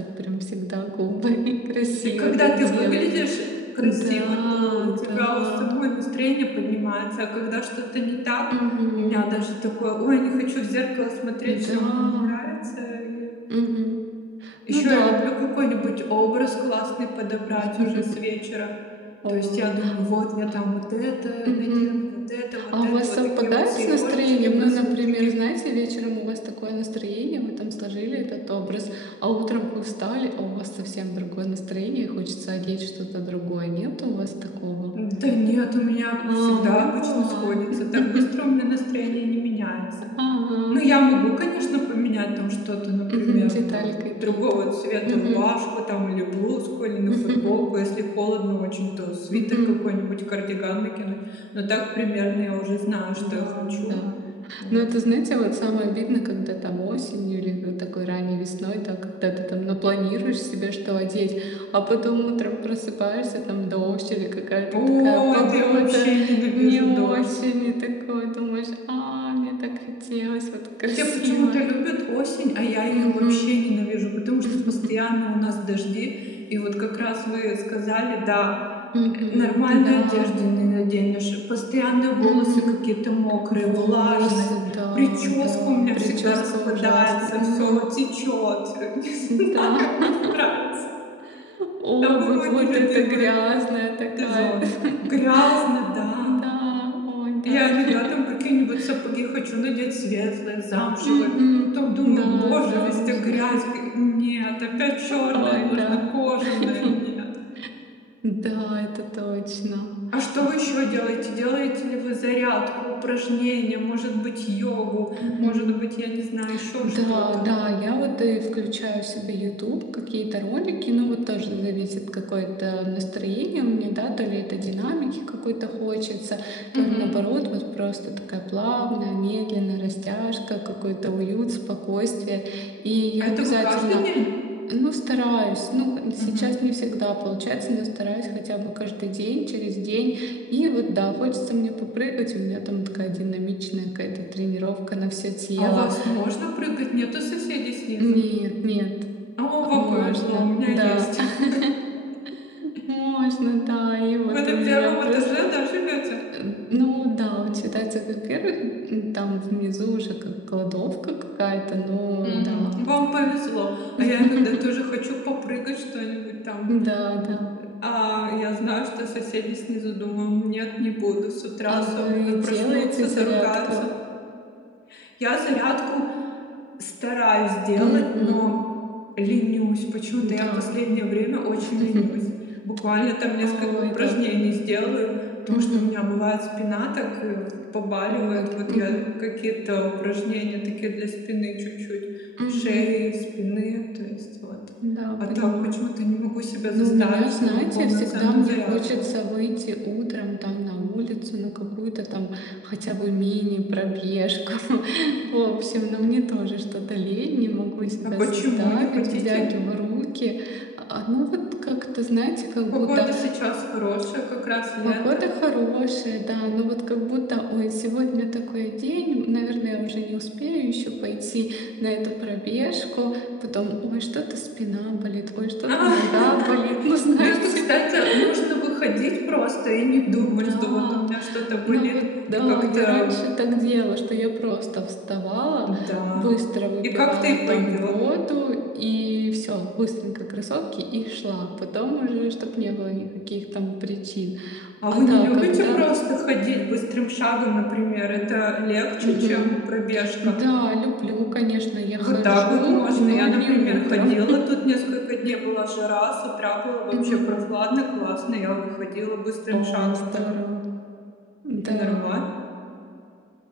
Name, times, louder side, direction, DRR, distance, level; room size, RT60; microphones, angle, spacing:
voice 1, 0.0-3.1 3.8-5.7 8.5-9.2 11.5-12.4 13.5-14.0 14.4-15.1 17.6-18.1 19.2-19.9 21.5-22.0 22.5-34.9 36.3-38.3 40.2-41.2 43.1-44.4 45.1-45.4 47.1-47.6 49.3-49.8 53.2-54.2 54.5-69.7 70.1-71.6 72.9-73.6 74.4-74.9 78.9-80.3 82.2-82.8 83.5-87.8 89.3-90.3 91.2-95.0 95.3-95.5 96.2-98.1 98.8-98.9 101.0-101.7 102.0-103.6 104.7-106.1 106.4-107.0 107.6-107.7 108.2-110.3 115.2-115.7 116.5-134.0 134.7-146.1 148.0-148.9 149.7-151.7 152.3-155.5 156.4-162.8 164.0-164.6 166.7-167.5 171.7-173.9 177.8-178.5 180.2-180.8 181.6-182.1 183.4-184.2 185.5-185.9 188.1-189.1 192.4-192.9 194.8-195.8 196.7-213.1 214.8-227.6 228.0-228.3 230.2-245.8 249.0-249.5 249.9-254.4 256.9-257.3 259.5-260.6 261.4-262.1, right 1 dB, 75° right, 6 dB, 0.8 m, -25 dB
voice 2, 2.0-3.4 3.7-8.4 9.0-13.4 14.6-18.7 19.3-23.5 23.8-24.1 24.4-25.0 25.2-25.3 34.9-36.2 36.5-40.1 40.7-43.9 44.2-54.0 54.6-54.8 64.7-67.2 71.0-74.5 74.9-78.5 79.3-82.5 82.9-84.5 84.9-90.7 92.0-93.3 94.2-94.7 95.1-96.4 97.4-101.3 101.8-107.2 110.1-117.5 126.7-127.1 133.2-134.3 136.2-136.5 145.6-148.2 149.4-151.3 151.5-151.6 154.3-156.2 162.2-166.7 167.2-167.4 167.8-173.9 174.9-176.1 176.8-178.5 179.2-182.2 182.7-192.0 192.5-193.1 193.4-194.6 195.2-195.5 195.8-199.0 208.0-209.5 212.7-213.1 213.4-215.2 225.7-226.5 227.2-227.4 227.7-231.9 232.5-233.1 235.7-236.3 236.9-237.9 244.8-248.9 249.2-250.3 252.0-260.2 261.7-262.2, left 1 dB, 60° left, 2 dB, 1.3 m, -24 dB
15.0 x 11.5 x 2.6 m, 2.4 s
head